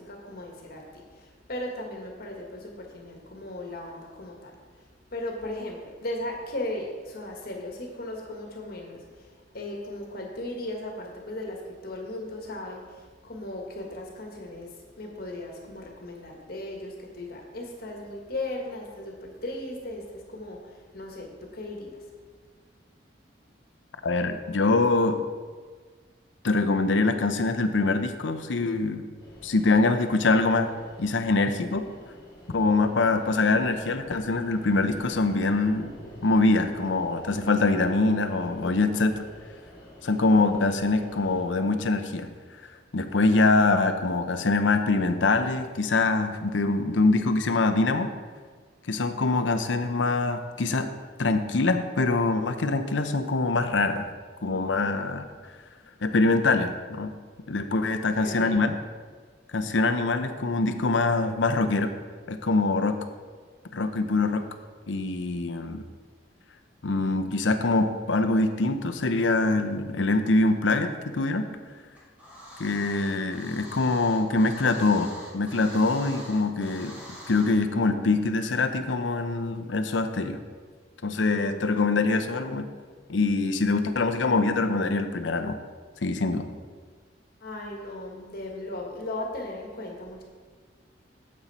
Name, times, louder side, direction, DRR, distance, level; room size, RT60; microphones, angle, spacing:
voice 1, 0.0-4.5 5.1-14.7 14.9-22.0 57.8-58.7 87.4-90.2, left 1 dB, 55° left, 1 dB, 1.7 m, -37 dB
voice 2, 24.0-25.2 26.4-29.0 29.4-30.7 31.0-31.9 32.5-39.2 40.0-42.3 42.9-48.1 48.9-50.9 51.2-54.1 54.4-55.2 56.0-57.1 57.5-58.7 59.5-61.9 62.3-63.0 63.7-64.4 64.9-65.8 66.8-71.5 72.6-77.0 77.3-80.4 81.0-82.7 83.1-85.6 86.0-86.5, left 3 dB, 85° left, 8 dB, 0.7 m, -24 dB
sound 1, 29.2-41.4, equal, 25° left, 2.2 m, -47 dB
sound 2, 72.0-77.5, equal, 10° right, 3.1 m, -45 dB
9.1 x 7.5 x 4.2 m, 1.5 s
head